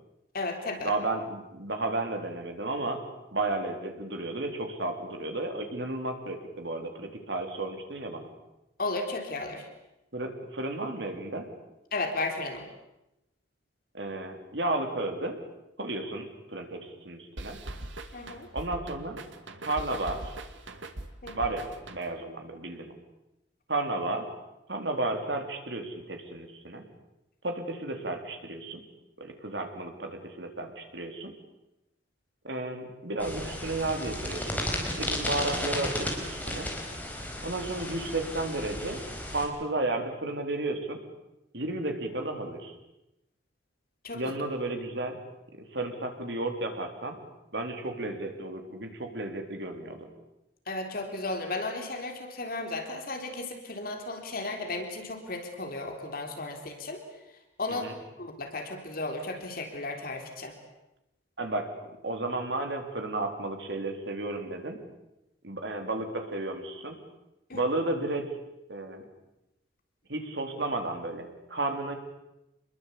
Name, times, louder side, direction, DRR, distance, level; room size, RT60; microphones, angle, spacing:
voice 1, 0.3-1.0 8.8-9.7 11.9-12.6 18.1-18.5 21.2-21.4 44.0-44.2 50.7-57.0 57.6-57.9 58.2-60.5 67.5-67.6, left 2 dB, 50° left, 4 dB, 3.7 m, -34 dB
voice 2, 0.8-3.0 3.3-8.3 10.1-11.5 13.9-15.4 15.8-17.6 18.5-19.2 19.6-20.4 21.3-22.9 23.7-24.3 24.7-26.8 27.4-28.8 29.2-31.3 32.4-36.7 37.4-39.0 39.3-41.0 41.5-42.8 44.1-45.2 45.6-47.2 47.5-50.1 57.7-58.0 61.4-61.7 62.0-64.8 65.4-67.0 67.5-68.3 68.7-69.0 70.1-72.0, right 2 dB, 65° right, 5 dB, 3.9 m, -33 dB
sound 1, 17.4-22.3, right 2 dB, 90° right, 2.3 m, -41 dB
sound 2, 33.2-39.4, left 1 dB, 10° left, 4.9 m, -34 dB
27.0 x 21.5 x 8.5 m, 0.91 s
head